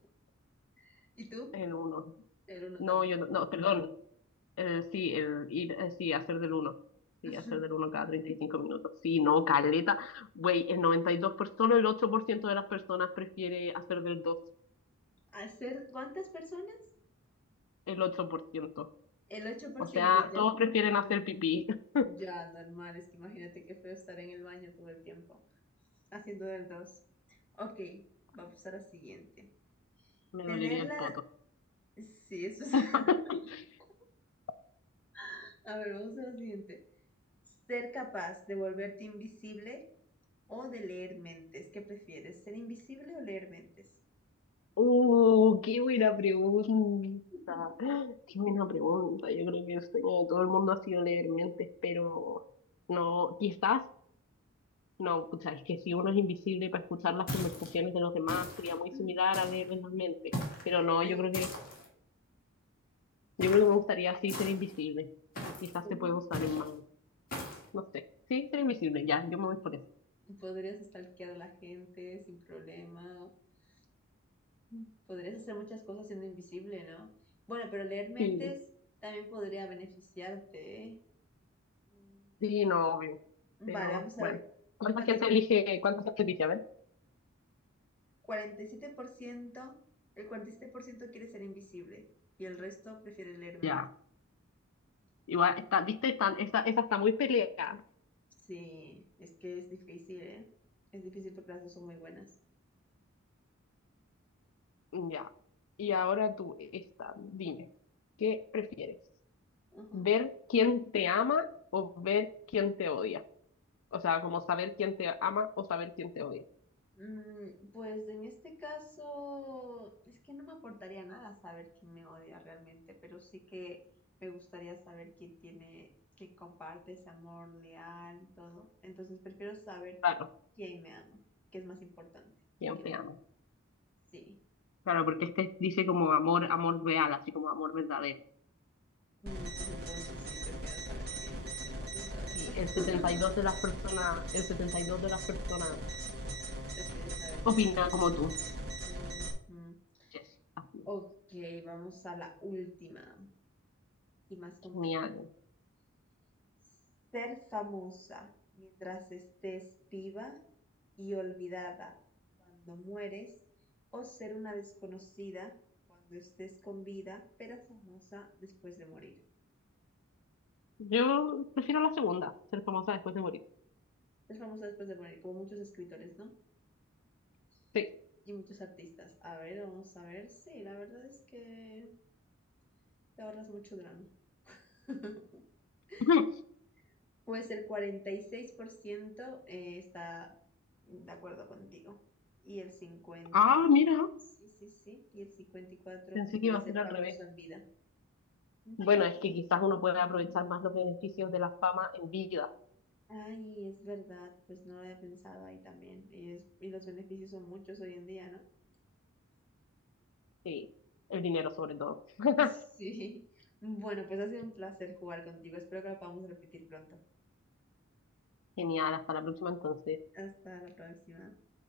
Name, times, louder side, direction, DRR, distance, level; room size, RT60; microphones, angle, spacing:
voice 1, 0.8-1.5 2.5-3.1 7.2-7.6 15.3-16.8 19.3-20.5 22.0-25.4 26.1-26.9 27.3-28.0 28.3-29.5 30.0-30.1 30.5-31.1 32.0-33.2 35.1-36.8 37.7-39.8 40.5-43.7 47.3-47.7 58.9-59.1 60.7-61.2 65.8-66.2 70.3-73.3 74.7-77.1 77.5-78.6 79.0-80.9 81.9-82.3 83.6-84.4 85.0-85.2 88.2-89.8 90.2-92.0 92.4-93.8 98.5-100.5 100.9-102.3 109.7-110.1 116.9-123.8 124.2-125.9 126.2-130.0 130.6-131.2 131.5-132.2 132.8-132.9 134.1-134.4 139.2-143.2 146.8-147.7 148.8-150.4 150.9-153.3 154.3-154.8 157.1-159.7 159.9-160.4 161.0-161.9 162.4-163.3 163.9-165.5 165.9-169.1 174.3-176.3 178.3-181.9 183.2-184.1 184.4-185.4 185.9-186.1 187.3-190.3 190.9-192.0 192.4-193.6 194.4-197.6 198.6-199.0 203.1-208.4 212.4-212.5 212.8-216.9 220.1-221.3, left 1 dB, 10° left, 1 dB, 1.3 m, -45 dB
voice 2, 1.5-2.1 2.8-4.0 4.6-6.7 7.2-14.4 17.9-18.9 20.0-22.1 30.3-31.1 32.7-33.6 44.8-47.2 47.5-52.4 52.9-53.8 55.0-60.2 60.7-61.5 63.4-65.1 65.6-66.8 67.7-68.0 68.3-69.8 78.2-78.5 82.4-83.2 83.7-84.4 84.8-86.6 93.6-93.9 95.3-97.8 104.9-105.3 105.8-107.7 108.2-109.0 109.9-112.3 112.5-113.2 113.9-116.4 130.0-130.2 132.6-133.2 134.9-138.2 142.3-145.8 147.5-148.4 150.1-150.2 150.7-150.8 154.7-155.3 170.8-173.4 177.7-177.9 186.0-186.3 193.3-194.1 196.1-197.1 198.8-202.5 210.5-210.7 211.1-212.5 218.6-220.0, left 6 dB, 80° left, 14 dB, 0.4 m, -30 dB
sound 1, 57.3-57.7 58.3-58.8 59.3-59.7 60.3-60.7 61.3-61.9 63.4-63.7 64.3-64.8 65.4-65.8 66.3-66.7 67.3-67.7, left 1 dB, 45° left, 2.0 m, -39 dB
sound 2, 139.3-149.3, right 2 dB, 50° right, 1.7 m, -39 dB
7.8 x 3.9 x 5.1 m, 0.63 s
head